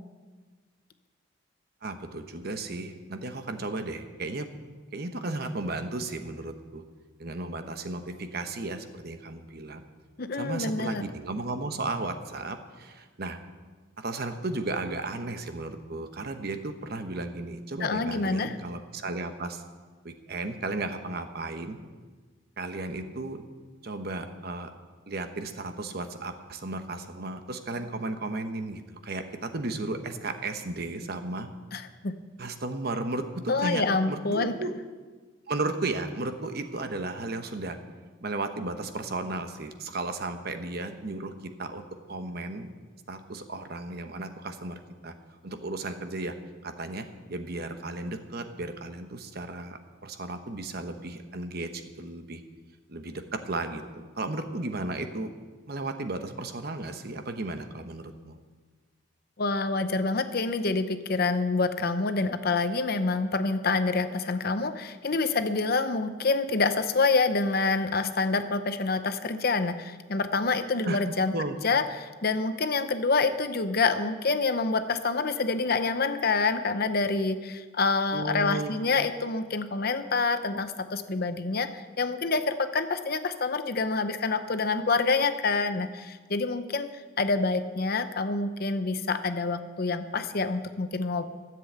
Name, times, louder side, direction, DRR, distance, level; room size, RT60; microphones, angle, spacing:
voice 1, 1.8-4.5 4.9-6.8 7.2-9.8 10.3-13.4 14.0-19.6 20.0-21.8 22.6-23.4 23.8-24.7 25.1-31.5 32.4-34.7 35.5-37.8 38.2-41.3 41.6-42.7 43.1-45.1 45.4-46.3 46.6-52.4 52.9-55.3 55.7-58.4 70.8-71.0 71.3-71.6 78.1-78.8, right 2 dB, 50° right, 7 dB, 1.0 m, -34 dB
voice 2, 10.2-11.0 17.8-18.6 31.7-32.1 33.5-34.5 59.4-71.3 71.6-91.2, left 3 dB, 50° left, 10 dB, 0.8 m, -27 dB
14.0 x 7.7 x 8.0 m, 1.4 s
head